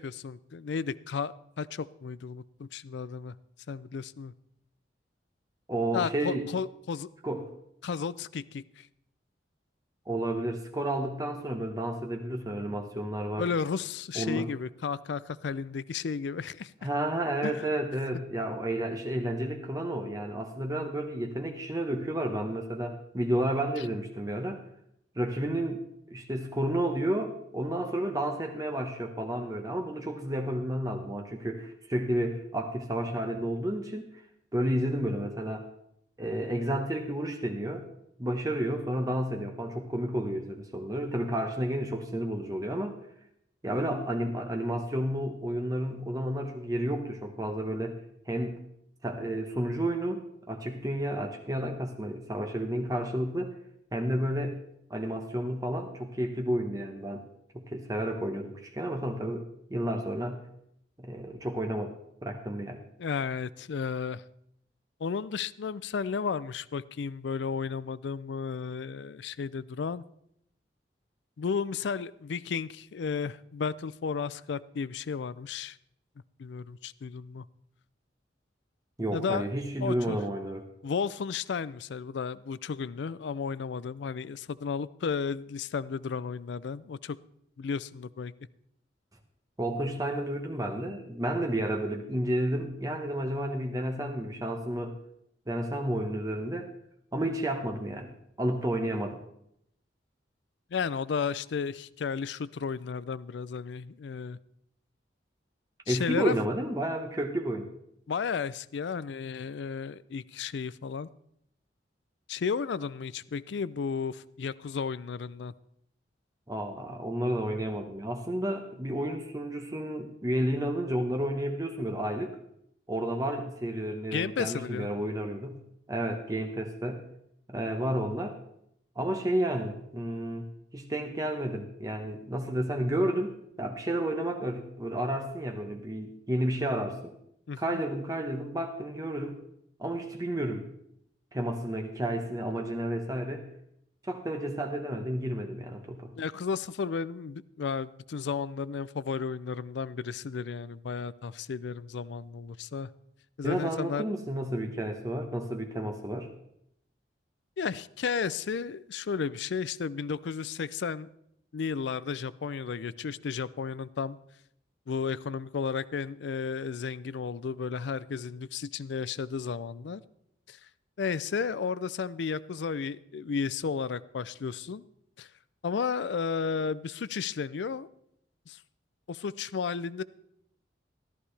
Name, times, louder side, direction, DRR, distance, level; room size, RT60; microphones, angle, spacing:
voice 1, 0.0-3.3 3.7-4.3 5.9-7.1 7.8-8.9 13.4-16.7 17.4-17.7 63.0-64.2 65.0-70.0 71.4-75.8 76.4-77.5 79.1-79.4 79.8-80.2 80.8-87.2 87.6-88.3 100.7-104.4 105.9-106.3 108.1-111.1 112.3-115.5 124.1-124.9 137.5-137.8 146.2-152.9 153.4-154.0 157.6-161.1 161.5-164.2 164.9-170.0 170.5-170.6 171.0-174.8 175.2-175.3 175.6-177.9 178.5-178.6 179.1-180.0, left 6 dB, 75° left, 19 dB, 0.4 m, -33 dB
voice 2, 5.7-6.5 7.2-7.4 10.1-13.5 14.1-14.5 16.8-24.6 25.2-25.8 26.1-34.1 34.5-35.7 36.2-37.8 38.2-43.0 43.6-48.6 49.0-53.5 53.9-54.6 54.9-57.2 57.5-60.5 61.0-61.9 62.2-62.8 79.0-80.7 89.6-95.0 95.5-96.7 97.1-98.1 98.4-99.2 105.9-107.7 116.5-122.4 122.9-125.6 125.9-127.0 127.5-128.4 129.0-137.0 137.6-139.4 139.8-140.7 141.3-143.5 144.0-146.1 153.4-156.3, right 1 dB, 20° right, 4 dB, 0.9 m, -31 dB
14.0 x 13.0 x 3.3 m, 0.73 s
head